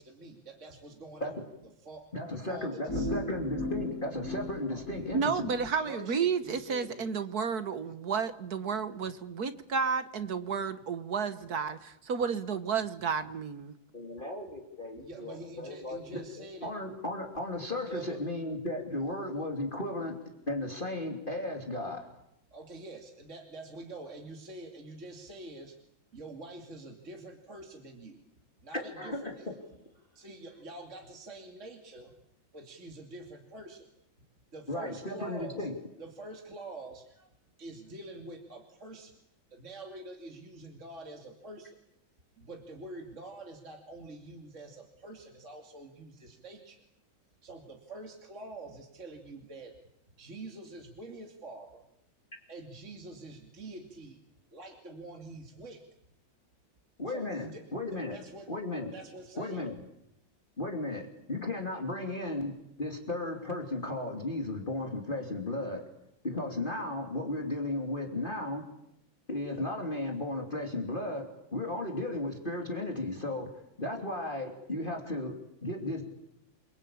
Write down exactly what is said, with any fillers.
to me. That, that's what's going on. The fault. That's a second. That's a second distinct. That's a separate and distinct entity. No, but how it reads, it says, "And the word, what the word was with God, and the word was God." So, what does the "was God" mean? Yeah, but he, he just said it. On, on, on the surface, it means that the word was equivalent and the same as God. Okay, yes, that, that's where we go. And you said, and you just says your wife is a different person than you, not a different. See, y'all got the same nature, but she's a different person. The first right. clause, the first clause is dealing with a person. The narrator is using God as a person, but the word God is not only used as a person; it's also used as nature. So the first clause is telling you that Jesus is with his Father, and Jesus is deity like the one he's with. Wait a minute. Wait a minute. Wait a minute. That's what's Wait a minute. Wait a minute. You cannot bring in this third person called Jesus, born from flesh and blood, because now what we're dealing with now is not a man born of flesh and blood. We're only dealing with spiritual entities. So that's why you have to get this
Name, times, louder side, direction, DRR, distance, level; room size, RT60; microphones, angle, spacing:
voice 1, 0.0-1.4 1.9-2.0 2.3-3.2 4.7-4.8 5.9-7.1 11.4-11.6 14.9-16.7 17.7-18.2 21.5-21.8 22.5-25.8 26.1-28.2 28.6-29.5 30.0-32.2 32.5-33.9 34.5-35.7 36.0-37.3 37.6-39.1 39.5-41.8 42.4-46.8 47.4-49.8 50.2-51.8 52.5-54.2 54.5-55.8 57.1-58.5 58.9-59.7, right 2 dB, 35° right, 2 dB, 3.0 m, -46 dB
voice 2, 2.1-5.5 13.9-20.2 20.5-22.1 29.0-29.3 34.7-35.7 57.0-58.2 58.5-58.9 59.4-59.8 60.6-61.0 61.3-62.5 62.8-65.8 66.2-68.6 69.3-73.5 73.8-76.0, left 2 dB, 25° left, 2 dB, 3.2 m, -35 dB
sound 1, 2.9-5.7, left 1 dB, 40° left, 3.6 m, -37 dB
voice 3, 5.1-13.7, right 6 dB, 55° right, 11 dB, 1.6 m, -31 dB
29.0 x 23.0 x 8.7 m, 0.81 s
omnidirectional pair, 2.1 m